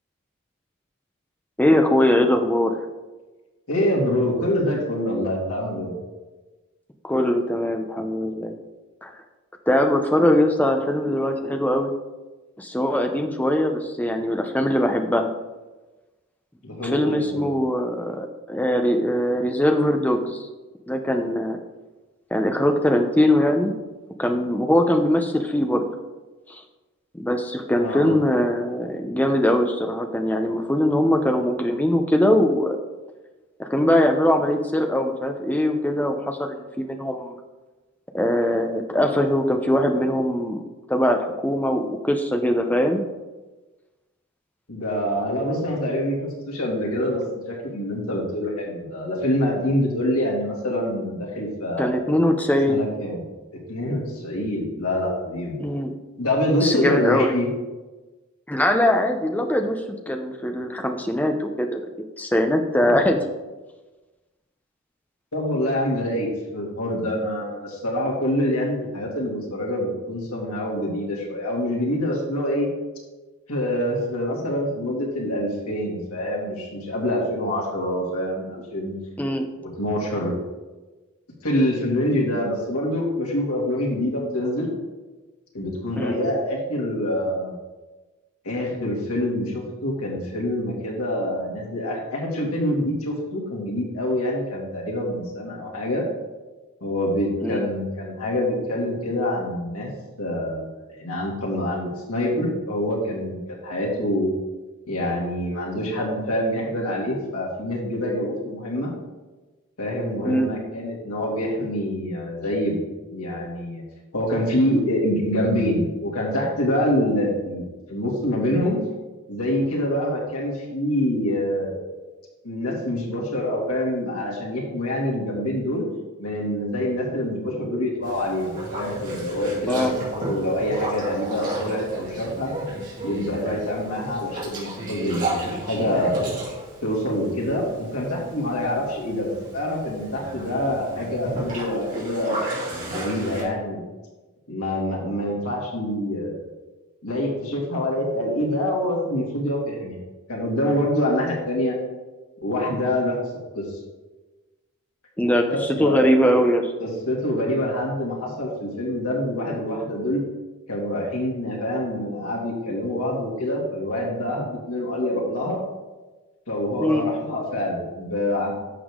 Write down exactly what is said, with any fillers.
ايه يا اخويا، ايه الاخبار؟ ايه يا برو، كله زي الفل والله. انت عامل ايه؟ كله تمام الحمد لله. كنت قاعد بتفرج يا اسطى على فيلم دلوقتي حلو قوي، بس هو قديم شويه، بس يعني من الافلام اللي بحبها. ده فيلم فيلم ايه ده؟ اسمه ريزيرفر دوجز. ده كان كان اخراج تارانتينو يعني، وكان وهو كان بيمثل فيه برضه. بس كان فيلم اه. آه، جامد قوي الصراحه. كان يعني المفروض ان هم كانوا مجرمين وكده، ولكن بقى يعملوا عمليه سرقه ومش عارف ايه وكده، وحصل ان في منهم آه، اتقفشوا، وكان في واحد منهم تبع الحكومة وقصة كده، فاهم؟ ده لا بص، انا تقريبا ما شفتوش قبل كده، بس شكل اللي انت بتقوله حلو. ده ده فيلم قديم بتقول لي، يعني مثلا داخل في كان سنة اتنين وتسعين. كام؟ اتنين وتسعين؟ لا لا، قديم. مم. ده ابيض بس واسود جامد ولا أوي. يعني؟ لا لا عادي، الأبيض والأسود كان في الخمسينات وكده، لكن التسعينات عادي. طب والله يا عم، رايق في الحوار ده. انا الصراحه كل يعني الحاجات اللي بتفرجها بتكون somehow جديده شويه، او مش جديده، بس اللي هو ايه، في, في مثلا في مدة الألفين، فاهم؟ مش مش قبل ألفين وعشرة، فاهم؟ ألفين واتناشر، في ال في الرينج ده. بس برضو بشوف أفلام جديدة بتنزل بتكون مم. رايقة. آخر آخر فيلم شفته كان فيلم كده نزل. آخر آخر شو- فيلم جديد شفته كان جديد قوي، يعني كان تقريبا من سنة أو حاجة. هو بي مم. كان كان حاجة بيتكلم كده عن ناس، آه، يعني عن قن- عن سنايبر. هو كان كانت حياته يعني ما عندوش حد فاهم يحزن عليه، ففي ناس كده جابوه في مهمة. فاهم؟ مم. مهمة كانت إن هو بيحمي، آه، زي يعني هو كان في ج- جنبين، وكان تحت بقى ال- ال- في النص ما بينهم زي كده بقى مكان فيه، آه، الناس مش بشر، او فاهم، علشان يحموا يعني الجنبين دول من إن زي الناس اللي مش بشر دول يطلعوا عليهم، فاهم؟ فيبقى هو كده اه. سنتر، ولو اي حاجه غريبه طلعت او شافها يبدا بقى يتعامل معاها علشان يحافظ ان مفيش حاجه توصل وكده. وكان تحت ما يعرفش ايه ده، بس اعرف ان تحت ده حاجه قوه كده غريبه يعني. ما ما, ما ينفعش ي- لا يكتشفها ولا يسال ايه ده، هو بس المفروض يقف يحميها. كان قدامه برضو على الناحيه التانيه واحده نفس القصه. ده بس قصته غريبة أوي يا اسطى. قصته غريبة لحد ما حصل في الفيلم ده إن الواحد والواحدة دول كانوا رايحين، فاهم، قعدوا يتكلموا بعض وكده. فالواحد ده هبت منه قال يروح لها، فهو مم. راح لها فعلا ب-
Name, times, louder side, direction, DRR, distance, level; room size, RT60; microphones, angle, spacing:
voice 1, 1.6-2.7 7.0-8.5 9.0-9.1 9.7-11.9 12.6-15.3 16.8-20.4 20.9-21.6 22.3-23.7 24.2-25.9 26.5-26.6 27.1-32.8 33.6-37.4 38.1-40.6 40.9-43.0 51.8-52.8 55.6-55.9 56.6-57.3 58.5-59.8 60.1-61.8 62.2-63.2 79.2-79.5 86.0-86.2 97.4-97.6 110.2-110.5 129.7-129.9 155.2-155.5 155.8-156.7 166.8-167.1, left 1 dB, 5° left, 4 dB, 0.7 m, -21 dB
voice 2, 3.7-6.0 16.6-17.5 27.7-28.1 44.7-51.9 52.7-53.2 53.7-55.6 56.2-57.5 62.8-63.0 65.3-72.7 73.5-78.9 79.6-80.3 81.4-84.7 85.5-87.6 88.4-96.1 96.8-99.9 100.2-100.7 101.0-104.3 104.9-108.9 109.8-112.8 113.1-113.8 114.1-118.8 119.3-121.8 122.4-125.8 126.2-132.5 133.0-136.2 136.8-142.4 142.8-143.8 144.5-146.5 147.0-150.0 150.3-151.8 152.4-153.2 153.5-153.8 155.5-156.0 156.8-160.2 160.7-165.6 166.5-168.5, left 1 dB, 85° left, -3 dB, 2.7 m, -26 dB
Boat Water vehicle, 128.0-143.4, right 1 dB, 40° right, 3.2 m, -33 dB
11.0 x 6.9 x 3.8 m, 1.2 s
head